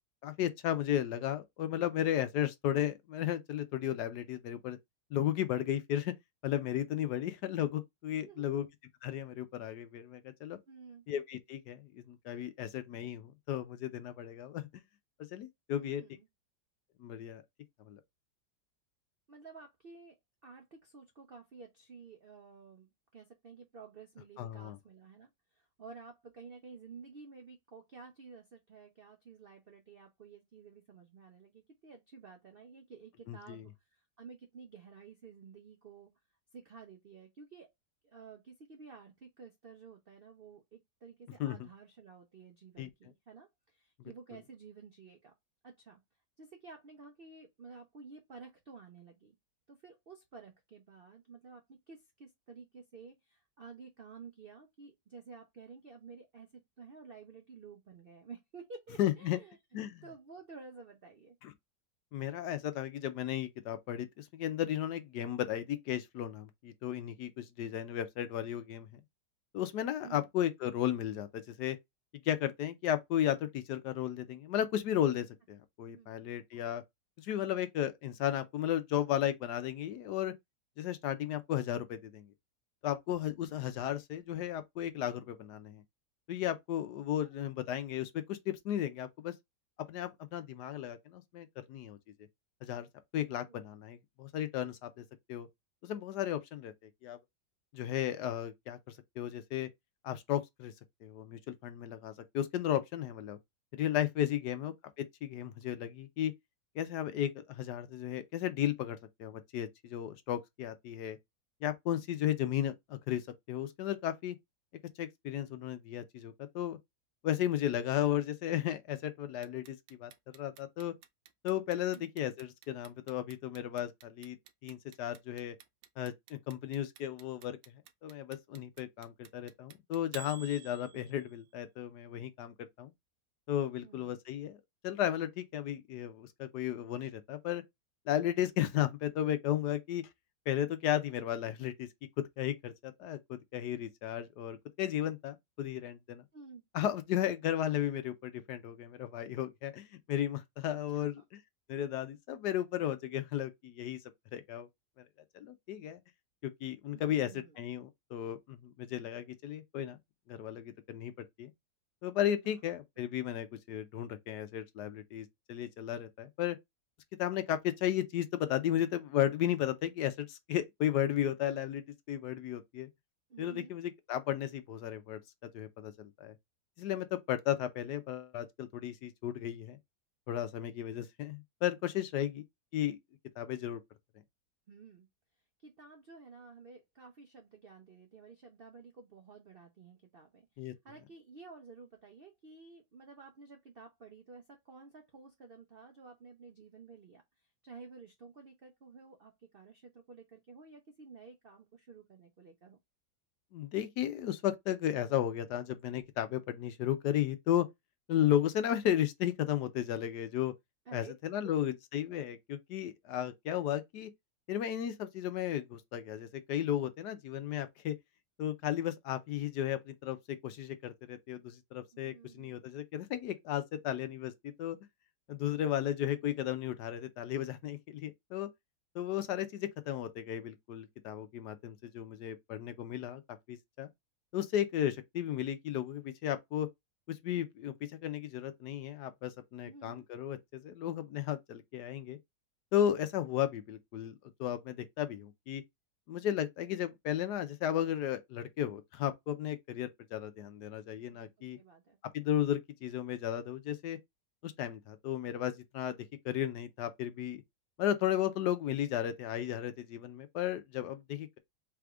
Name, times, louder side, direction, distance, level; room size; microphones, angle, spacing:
voice 1, 0.2-4.8 5.1-6.1 6.4-8.7 9.0-10.6 11.1-14.8 15.3-16.0 17.0-17.4 17.9-18.0 24.4-24.8 33.3-33.6 41.4-41.6 42.8-42.9 59.0-59.4 59.7-60.0 61.4-61.5 62.1-69.0 69.5-71.8 72.3-76.8 77.2-80.3 80.8-82.3 82.8-85.8 86.3-89.3 89.9-92.0 92.6-92.9 93.1-95.0 95.3-95.5 95.8-96.7 97.0-97.2 97.7-99.7 100.0-100.7 101.0-103.4 103.7-106.3 106.8-111.2 111.6-114.4 115.0-116.8 117.2-120.9 121.4-124.4 124.6-125.5 126.0-127.6 128.0-132.9 133.5-134.6 134.8-137.6 138.1-140.1 140.5-141.9 142.2-146.2 146.7-151.2 151.7-154.0 154.3-154.7 155.3-156.0 156.4-160.0 160.3-161.1 161.4-161.5 162.0-166.6 167.2-172.9 173.4-175.2 175.5-176.3 176.8-179.8 180.3-182.4 182.7-183.0 183.4-183.8 190.6-190.7 203.5-207.7 208.1-210.5 210.9-214.1 214.5-217.9 218.4-220.2 220.4-224.8 225.3-228.5 228.9-233.2 233.5-233.9 234.3-236.7 237.1-237.7 238.0-242.2 242.7-244.1 244.4-245.6 246.1-251.6 252.1-254.0 254.4-256.0 256.2-257.4 257.8-261.4, left 11 dB, 75° left, 1.1 m, -34 dB
voice 2, 8.2-8.6 10.7-11.0 15.7-16.3 19.3-20.1 20.4-36.1 36.5-37.7 38.0-45.3 45.6-46.0 46.4-49.4 49.7-59.6 60.0-61.4 70.0-70.3 75.8-76.4 83.4-83.6 87.2-87.4 93.2-93.6 104.5-104.7 121.8-122.0 130.9-131.1 133.8-134.1 146.3-146.6 150.7-151.2 156.9-157.6 162.4-162.6 173.3-173.7 184.7-185.1 185.6-197.2 197.6-202.8 210.9-211.2 221.9-222.7 225.5-225.8 239.6-240.1 251.1-252.0, right 5 dB, 65° right, 0.5 m, -52 dB
Clock, 119.4-131.4, right 10 dB, 85° right, 1.3 m, -52 dB
4.8 x 3.4 x 2.4 m
omnidirectional pair, 1.9 m